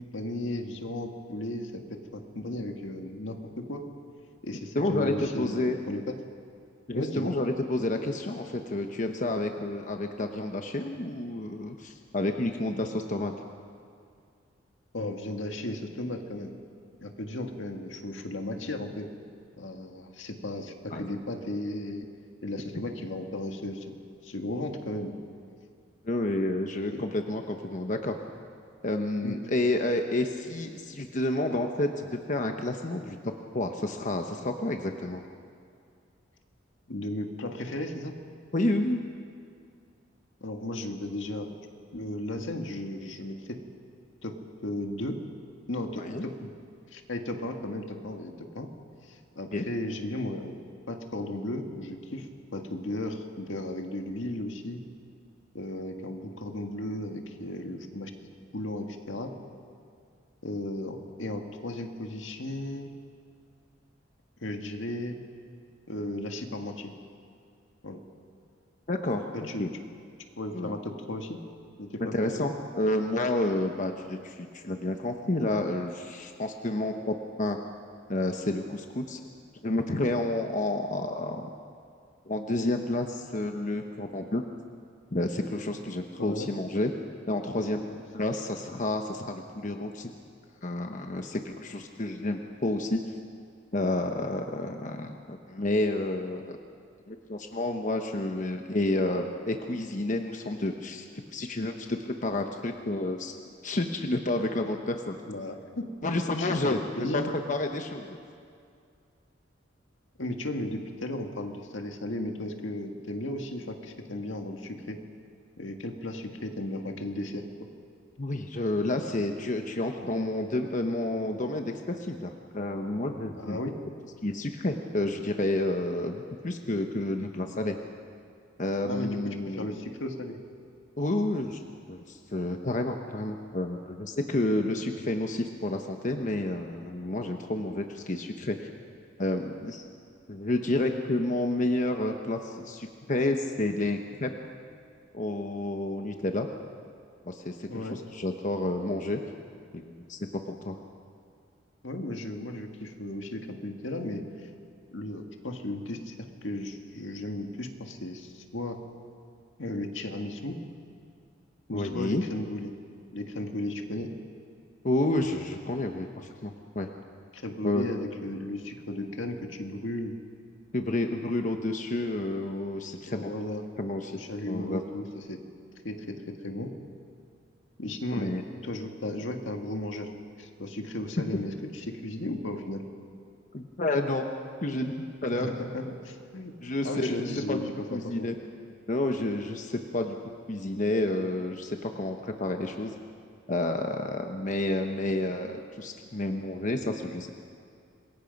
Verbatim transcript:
Panier, viande, poulet, ça peut être accompagné avec euh, n'importe quoi. Et c'est ça que Justement, j'allais te j'apprécie aussi poser, pour les pâtes. Ouais, Justement, dis-moi. j'allais te poser la question. En fait, euh, tu aimes ça avec, euh, avec de la viande hachée ou euh, avec uniquement de la sauce tomate? Oh, viande hachée et sauce tomate quand même. Un peu de viande quand même. Il faut, il faut de la matière en fait. Euh, c'est pas, c'est pas que des pâtes et, et de la sauce tomate qui va en faire ce, ce, ce gros ventre quand même. Oui, oui, euh, je complètement, complètement d'accord. Euh, Mm. et euh, et si, si je te demande en fait de faire un classement du top trois, ça sera, ça sera quoi exactement? De mes plats préférés, c'est ça? Oui, oui, oui. Alors moi, je vais déjà, le lasagne, je, je mettrais top euh, deux. Non, top, Oui. top. Allez, top un quand même, top un, on va dire top un. Ok. Après, j'aime bien moi, pâte cordon bleu, je kiffe. Pâte au beurre, beurre avec de l'huile aussi, euh, avec un bon cordon bleu, avec euh, le fromage coulant, et cetera. Euh, et en troisième position, je dirais euh, l'hachis parmentier. Voilà. Toi, D'accord. tu, Ok. tu, tu pourrais faire un top trois aussi, de tes plats préférés? Intéressant. Euh, moi, euh, bah, tu, tu, tu l'as bien compris là. Euh, je pense que mon top un, euh, c'est le couscous. Je le mettrais en, en, en deuxième place euh, le cordon bleu. Ben, c'est quelque chose que j'aime trop aussi Ouais. manger. Et en troisième place, ça sera, ça sera le poulet rôti. Euh, c'est quelque chose que j'aime trop aussi. Euh, mais, euh, mais franchement, moi, je et, euh, et cuisiner, nous sommes deux. Du coup, si tu veux que je te prépare un truc, euh, tu, tu n'es pas avec la bonne personne. Bah, Moi, je sais manger, avec je vais pas plaisir. préparer des choses. Mais tu vois, mais depuis tout à l'heure, on parle de salé-salé, mais toi, est-ce que t'aimes bien aussi, enfin, qu'est-ce que t'aimes bien dans le sucré? Et quel plat sucré t'aimes bien, enfin, quel dessert, quoi? Oui, je- là, c'est tu, tu entres dans mon, de- euh, mon domaine d'expertise, là. Euh, moi, je- Ah j'aime oui? beaucoup tout ce qui est sucré. Euh, je dirais euh, beaucoup plus que, que le plat salé. Ah oui, du coup, tu préfères le Euh, sucré au salé? oui, oui, je- je- carrément, carrément. Euh, je sais que le sucré est nocif pour la santé, mais euh, moi, j'aime trop manger tout ce qui est sucré. Euh, je dirais que mon meilleur plat sucré, c'est les crêpes au Nutella. Moi, c'est c'est quelque chose que Ouais. j'adore euh, manger. Et c'est pas pour toi. Ouais, moi, je, moi, je kiffe aussi les crêpes au Nutella, mais le, je pense que le dessert que je- j'aime le plus, je pense, c'est soit euh, le tiramisu, ou soit les crèmes Oui. brûlées. Les crèmes brûlées, tu connais? Oh, oui, je, je connais, oui, parfaitement. Ouais. Crème Euh, brûlée avec le, le sucre de canne que tu brûles. le brûle, brûle au-dessus, euh, c'est très bon. Très bon Voilà, aussi. Ouais, chalumeau et ouais. tout, ça c'est très très très très bon. Mais sinon, Mais toi, je vois que t'as- je vois que t'es un gros mangeur, que ce soit sucré ou salé, mais est-ce que tu sais cuisiner ou pas au final? ah non, que j'ai dit tout à l'heure, je Ah ouais, tu sais, m'as je dit, sais pas j'ai du j'ai tout pas fait cuisiner. attention. Non, je, je sais pas du tout cuisiner, euh, je sais pas comment préparer les choses. Euh, mais, euh, mais euh, tout ce qui m'est manger, ça, c'est- je sais.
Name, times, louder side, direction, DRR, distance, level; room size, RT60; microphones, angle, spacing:
voice 1, 0.1-3.9 4.4-6.2 6.9-7.4 14.9-16.5 17.0-19.1 19.6-22.1 22.4-23.9 24.2-25.1 26.9-27.0 29.2-29.4 36.9-38.1 40.4-41.5 41.9-43.6 44.2-44.4 44.6-45.2 45.7-46.5 46.9-48.7 49.0-50.5 50.9-54.8 55.5-58.1 58.5-59.3 60.4-62.9 64.4-65.2 65.9-66.9 67.8-68.0 69.3-69.7 70.4-71.4 71.8-72.5 86.2-86.5 87.8-88.0 105.3-105.9 106.1-107.3 110.2-115.0 115.6-117.7 123.4-123.8 128.9-130.4 147.7-148.0 151.8-154.5 154.9-156.2 156.4-158.8 159.6-160.6 161.7-162.7 163.1-164.1 167.3-170.1 173.1-173.6 174.1-175.4 175.8-176.7 177.8-178.3 178.6-180.1 180.4-182.8 185.3-186.5 186.8-188.3, left 1 dB, 75° left, 4 dB, 1.8 m, -35 dB
voice 2, 4.7-5.8 6.9-13.3 20.9-21.0 26.0-28.2 28.8-35.2 38.5-39.1 46.0-46.2 49.5-49.6 68.9-69.7 70.5-70.7 72.0-77.6 78.1-79.2 79.6-81.5 82.3-84.4 85.1-86.9 87.3-87.8 88.1-90.1 90.6-93.0 93.7-96.6 97.1-101.1 101.3-103.3 103.6-105.2 106.0-107.2 107.5-108.2 118.2-123.6 124.2-127.8 128.6-129.7 131.0-131.6 131.9-138.7 139.2-139.8 140.3-144.3 145.1-146.5 147.2-149.2 149.7-150.8 161.7-162.2 164.8-166.9 167.6-167.8 170.7-173.3 173.8-174.8 178.1-178.4 183.5-184.2 184.6-185.5 186.6-187.2 187.5-187.6 187.9-188.3 188.9-190.2 190.5-193.0 193.5-197.3, left 1 dB, 40° left, 4 dB, 1.0 m, -30 dB
26.5 x 22.0 x 5.3 m, 2.3 s
head